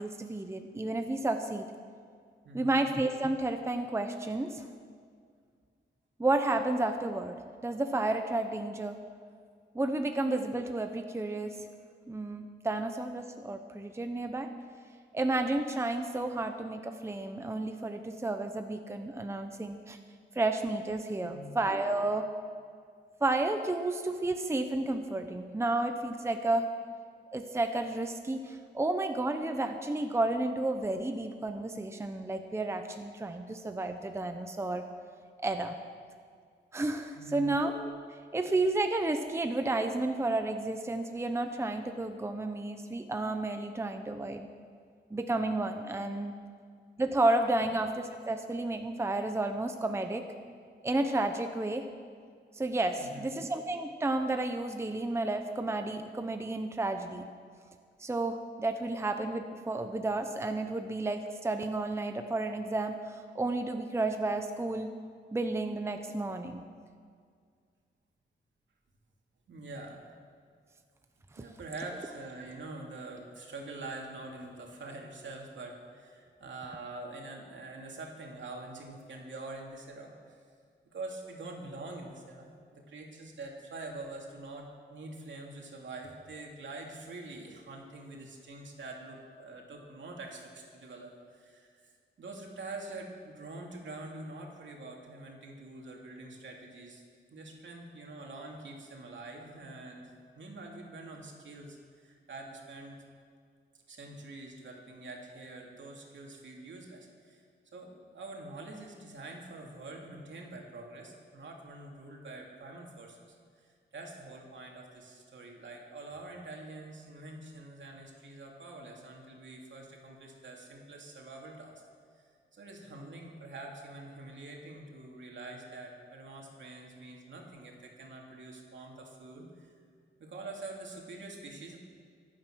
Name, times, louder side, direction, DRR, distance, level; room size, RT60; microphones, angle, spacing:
voice 1, 0.0-1.7 2.5-4.7 6.2-7.4 7.6-9.0 9.7-11.7 12.1-14.5 15.1-20.0 20.3-22.3 23.2-26.7 27.3-34.9 35.4-35.7 36.7-44.5 45.1-46.3 47.0-47.9 48.3-50.2 50.8-51.8 52.5-57.3 58.0-64.9 65.3-66.6, right 2 dB, 15° right, 6 dB, 0.8 m, -31 dB
voice 2, 2.4-2.8 21.2-21.6 37.2-37.5 53.0-53.3 69.5-70.0 71.4-80.4 80.9-91.9 92.2-97.0 97.3-103.0 103.9-107.4 107.7-113.2 113.6-121.8 122.5-129.7 130.2-131.8, right 2 dB, 70° right, 0 dB, 2.8 m, -45 dB
24.5 x 9.0 x 6.2 m, 2.1 s
wide cardioid pair, 130°, 20 cm